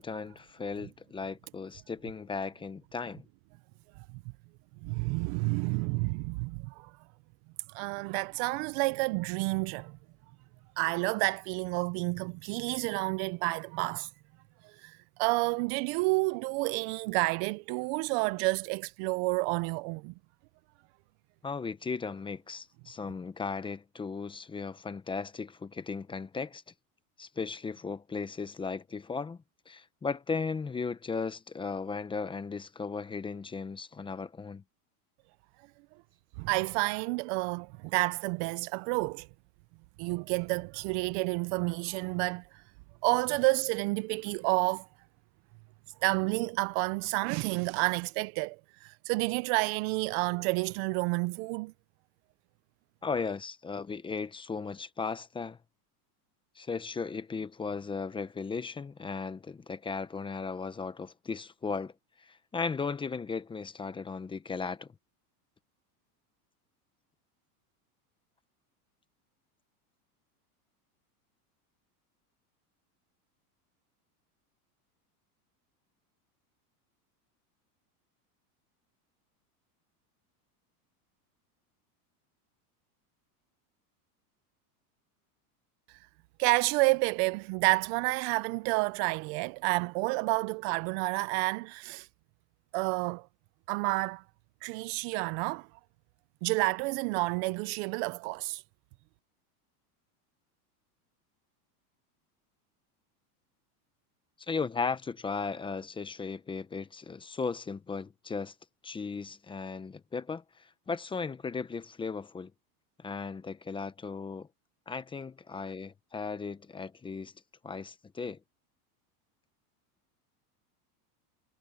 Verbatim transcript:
Turn felt like uh, stepping back in time. Um, that sounds like a dream trip. I love that feeling of being completely surrounded by the past. Um, did you do any guided tours or just explore on your own? Uh, we did a mix. Some guided tours were fantastic for getting context, especially for places like the forum. But then we would just uh, wander and discover hidden gems on our own. I find uh, that's the best approach. You get the curated information, but also the serendipity of stumbling upon something unexpected. So, did you try any uh, traditional Roman food? Oh, yes, uh, we ate so much pasta. Sergio Epip was a revelation, and the carbonara was out of this world. And don't even get me started on the gelato. Cashew e pepe, that's one I haven't uh, tried yet. I'm all about the carbonara and uh, amatriciana. Gelato is a non-negotiable, of course. So you have to try uh, Sergio Epip. It's uh, so simple, just cheese and pepper, but so incredibly flavorful. And the gelato, I think I had it at least twice a day.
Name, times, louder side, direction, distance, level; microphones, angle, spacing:
voice 1, 0.0-3.3 21.4-26.6 27.2-29.4 29.7-34.6 53.0-55.6 56.6-61.9 62.2-64.9 104.5-108.5 108.8-112.5 113.0-114.5 114.9-117.3 117.6-118.4, left 5 dB, 10° left, 0.8 m, -36 dB
voice 2, 4.8-6.9 7.7-9.9 10.8-14.1 14.6-20.1 36.4-39.3 40.0-42.6 43.0-44.9 46.0-51.7 86.4-92.1 92.7-93.3 93.7-94.2 94.6-95.7 96.4-98.6, right 24 dB, 45° right, 0.5 m, -30 dB
supercardioid pair, 140°, 46 cm